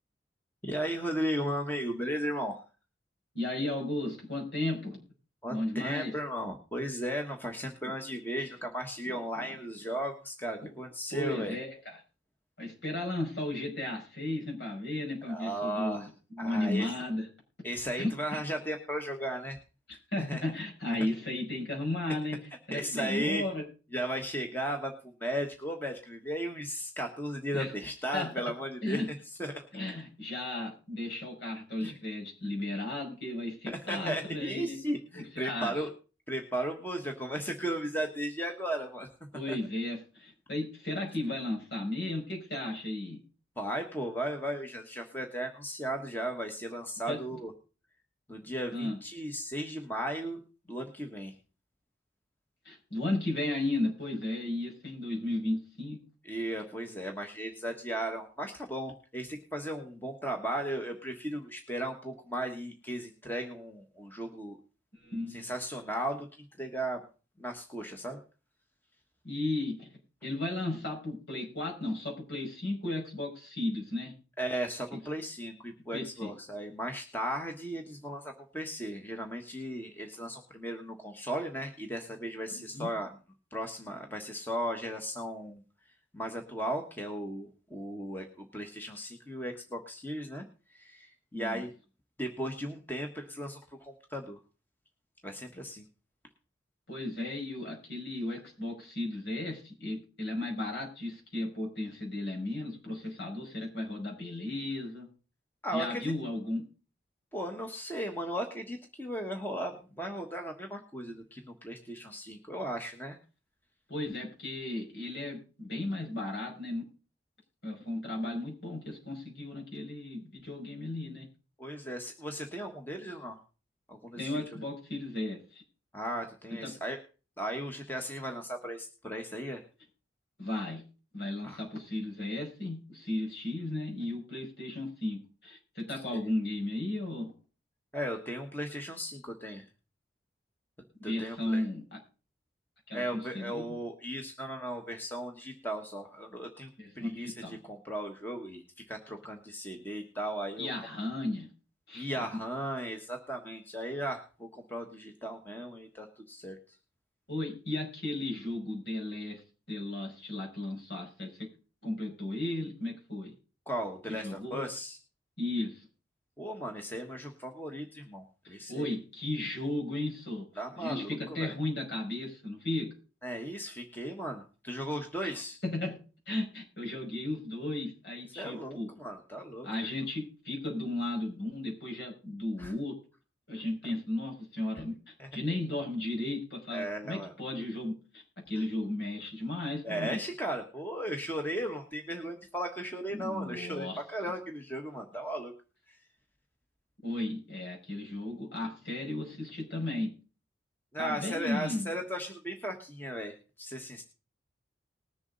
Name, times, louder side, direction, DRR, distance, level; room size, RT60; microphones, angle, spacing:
voice 1, 0.6-2.6 5.4-11.5 15.3-16.1 16.4-16.9 17.6-19.6 20.3-20.4 22.7-23.4 23.9-29.0 29.4-29.6 31.8-31.9 33.7-35.9 36.3-39.1 43.6-47.5 48.3-50.4 50.7-51.3 56.2-64.6 65.3-66.3 66.6-67.0 67.4-68.2 74.4-83.1 83.5-85.6 86.1-90.4 90.8-91.7 92.2-94.4 95.2-95.8 105.6-106.1 107.3-113.2 121.6-123.4 123.9-124.4 125.9-127.0 127.4-129.6 131.4-131.6 136.1-136.3 137.9-139.7 141.0-141.6 142.9-146.7 147.0-148.6 148.9-150.7 151.9-156.6 163.7-165.0 166.4-168.9 170.6-171.5 173.2-175.6 178.3-179.9 182.6-182.7 185.2-185.3 186.7-187.3 189.8-195.5 200.9-204.0, equal, 10° left, 3 dB, 1.3 m, -36 dB
voice 2, 3.3-5.0 5.5-6.2 7.8-7.9 9.0-9.6 11.1-12.0 12.6-17.3 18.0-18.4 19.9-22.4 22.7-23.6 27.5-27.7 28.1-28.3 28.8-29.1 29.7-34.8 35.1-35.9 39.3-43.2 47.1-47.2 48.7-49.0 52.6-56.0 65.0-65.5 69.2-69.9 70.2-74.1 74.9-75.0 75.9-76.3 82.5-82.9 91.3-91.6 96.9-105.1 105.7-106.7 113.9-116.8 117.6-121.3 124.2-125.4 126.5-126.7 130.4-130.8 131.1-137.3 141.0-142.0 142.9-143.8 146.8-147.6 150.6-151.5 151.9-152.4 157.3-159.4 159.7-161.5 161.8-163.3 164.1-164.7 165.4-165.8 168.4-170.5 170.8-172.9 175.2-176.0 176.3-178.9 179.6-182.9 183.5-190.2 193.1-194.0 197.0-200.1 201.0-201.9, left 1 dB, 65° left, 1 dB, 5.8 m, -35 dB
20.0 x 7.1 x 4.0 m, 0.34 s
head